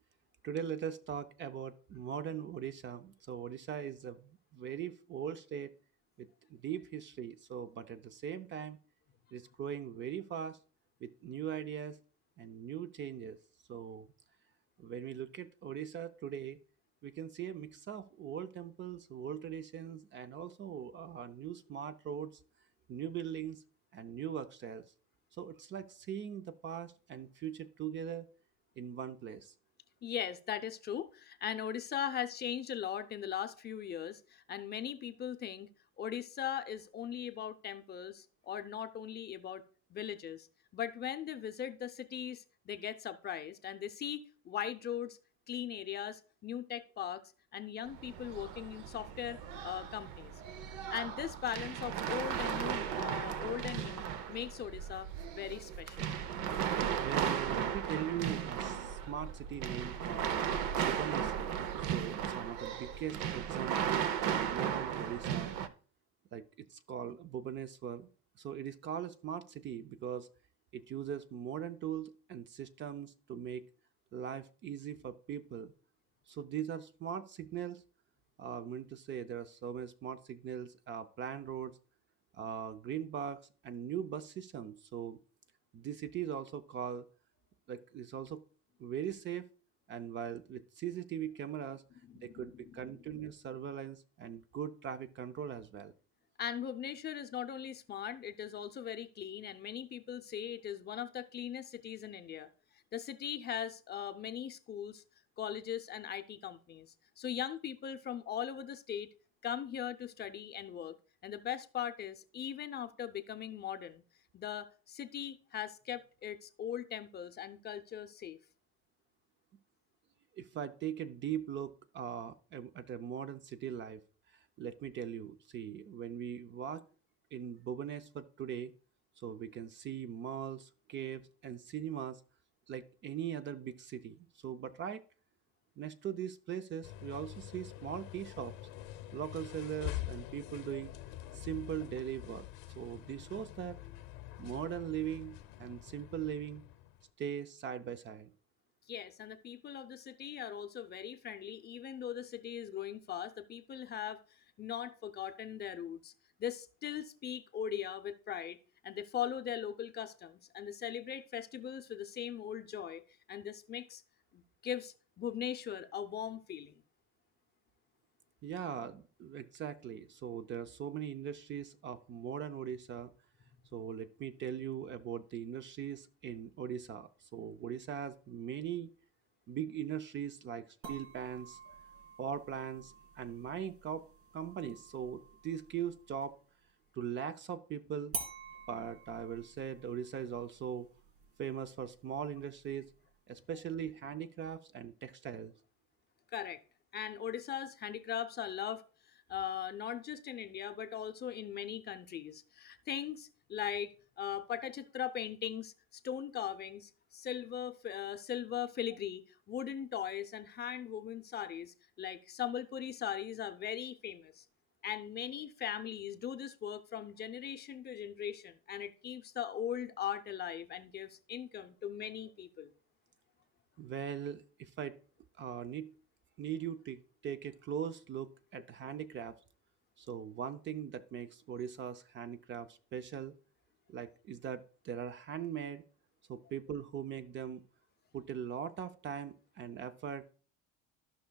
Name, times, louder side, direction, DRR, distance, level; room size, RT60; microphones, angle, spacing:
voice 1, 0.4-5.7 6.2-8.8 9.3-10.6 11.0-12.0 12.4-13.4 13.7-14.1 14.8-16.6 17.0-22.4 22.9-23.6 23.9-24.8 25.4-28.3 28.8-29.5 57.0-60.4 60.8-61.5 61.8-65.5 66.3-68.1 68.4-70.3 70.7-73.6 74.1-75.7 76.3-77.8 78.4-81.8 82.3-85.2 85.7-87.0 87.7-88.4 88.8-89.5 89.9-91.8 92.2-95.9 120.4-124.0 124.6-126.8 127.3-128.7 129.2-132.2 132.7-135.0 135.8-138.5 139.1-140.9 141.3-142.5 142.8-143.8 144.4-146.6 147.2-148.3 168.4-173.1 173.7-178.9 179.5-181.6 182.2-184.1 184.3-186.3 186.9-188.1 188.7-190.9 191.4-192.9 193.3-195.5 223.8-225.0 225.4-225.9 226.4-229.4 230.0-233.3 233.9-235.8 236.3-237.6 238.1-240.3, right 9 dB, 35° right, 11 dB, 0.5 m, -40 dB
voice 2, 30.0-35.7 36.0-39.6 39.9-40.5 40.7-45.2 45.5-47.2 47.5-49.4 49.6-50.3 50.9-56.1 92.1-92.6 96.4-102.5 102.9-105.0 105.4-106.9 107.2-109.1 109.4-111.0 111.2-114.0 114.3-118.4 148.9-154.2 154.6-156.1 156.4-158.6 158.8-163.0 163.3-164.0 164.3-166.7 196.3-196.6 196.9-198.8 199.1-205.7 206.0-209.2 209.5-214.4 214.8-222.7, left 9 dB, 30° left, 10 dB, 0.5 m, -40 dB
sound 1, 47.9-65.7, right 9 dB, 75° right, 0.8 m, -36 dB
sound 2, 136.8-147.1, left 15 dB, 85° left, 0.8 m, -46 dB
sound 3, 180.8-186.4 188.1-193.1, right 4 dB, 90° right, 1.8 m, -49 dB
14.0 x 5.7 x 2.2 m, 0.40 s
cardioid pair, 125°, 32 cm